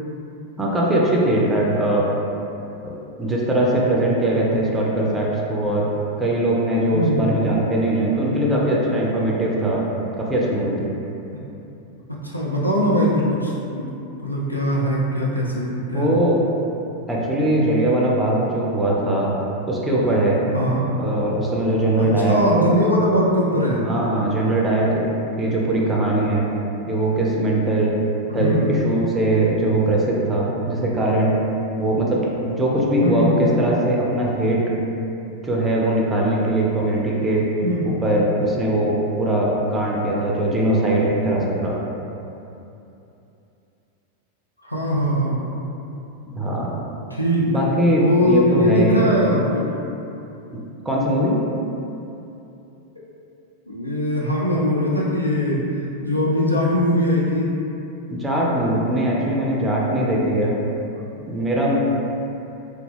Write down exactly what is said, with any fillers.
हाँ, काफ़ी अच्छी थी इनफैक्ट। जिस तरह से प्रेजेंट किया गया था हिस्टोरिकल फैक्ट्स को, और कई लोग हैं जो उस बारे में जानते नहीं हैं, तो उनके लिए काफ़ी अच्छा इंफॉर्मेटिव था। काफ़ी अच्छी मूवी थी। अच्छा बताओ ना भाई फिर कुछ, मतलब क्या है, क्या कैसे क्या है। वो एक्चुअली जलियांवाला बाग जो हुआ था उसके ऊपर है। हाँ। अ, उस समय जो जनरल अच्छा, डायर थे। जलियांवाला बाग के ऊपर है। हाँ हाँ, जनरल डायर थे की जो पूरी कहानी है कि वो किस मेंटल हेल्थ हम्म। इशू से जो वो ग्रसित था, जिसके कारण वो मतलब जो कुछ भी हुआ वो हम्म। किस तरह से अपना हेट जो है वो निकालने के लिए कम्युनिटी के हम्म। ऊपर उसने वो पूरा कांड किया था जो जिनोसाइड एक तरह से था। हाँ हाँ हाँ। हाँ। ठीक। बाकी ये वो तो मूवी है देखा ही। है आपने। कौन सी मूवी? ये हाँ, मैं बोल रहा था कि ये जो अभी जाट मूवी आई थी। जाट मूवी नहीं, एक्चुअली मैंने जाट नहीं देखी है। मेरा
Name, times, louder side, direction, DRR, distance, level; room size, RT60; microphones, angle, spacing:
voice 1, 0.6-2.1 2.8-5.9 6.2-9.9 10.2-10.9 15.9-16.4 17.1-19.3 19.7-20.4 20.9-22.4 23.8-26.5 26.9-28.0 28.3-31.4 31.8-32.2 32.5-34.7 35.4-37.4 37.8-41.8 46.3-46.7 47.5-49.1 50.5-51.4 58.1-60.6 61.2-61.8, right 1 dB, 15° right, -4 dB, 0.5 m, -21 dB
voice 2, 6.9-7.3 11.3-11.4 12.1-13.9 14.2-16.2 20.5-20.8 22.0-23.8 28.3-28.7 33.0-33.5 37.6-37.9 44.6-45.4 47.1-47.7 48.0-49.8 53.7-55.6 56.0-57.5, equal, 90° left, -5 dB, 0.4 m, -21 dB
2.2 x 2.0 x 3.3 m, 2.8 s
figure-of-eight pair, 90°, 0 cm